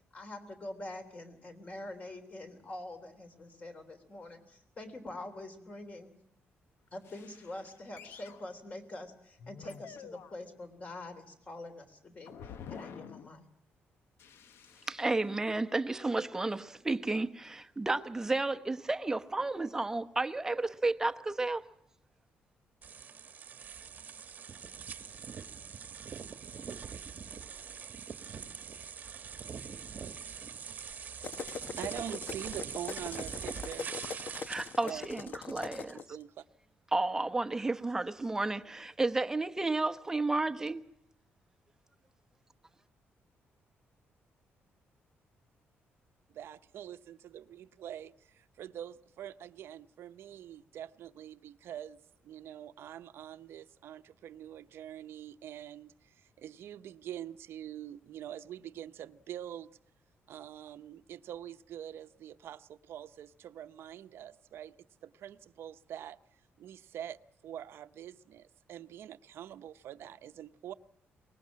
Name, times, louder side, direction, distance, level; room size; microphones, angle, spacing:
voice 1, 0.1-6.1 6.9-12.3 12.7-13.4, left 1 dB, 30° left, 3.5 m, -45 dB
sound 1, 7.0-8.5 9.4-10.3 12.3-13.5 14.2-15.3, left 7 dB, 70° left, 1.0 m, -49 dB
voice 2, 14.9-21.6 34.5-36.0 36.9-40.8, right 2 dB, 10° right, 0.9 m, -32 dB
sound 2, 22.8-34.8, right 7 dB, 40° right, 1.1 m, -43 dB
sound 3, 31.2-36.0, left 5 dB, 45° left, 0.9 m, -42 dB
voice 3, 31.4-33.9 34.8-35.4 35.9-36.5 46.3-52.0 52.2-59.7 60.3-64.7 65.0-66.2 66.6-67.2 67.4-70.7, right 10 dB, 70° right, 0.8 m, -45 dB
23.5 x 20.0 x 7.5 m
cardioid pair, 155°, 4 cm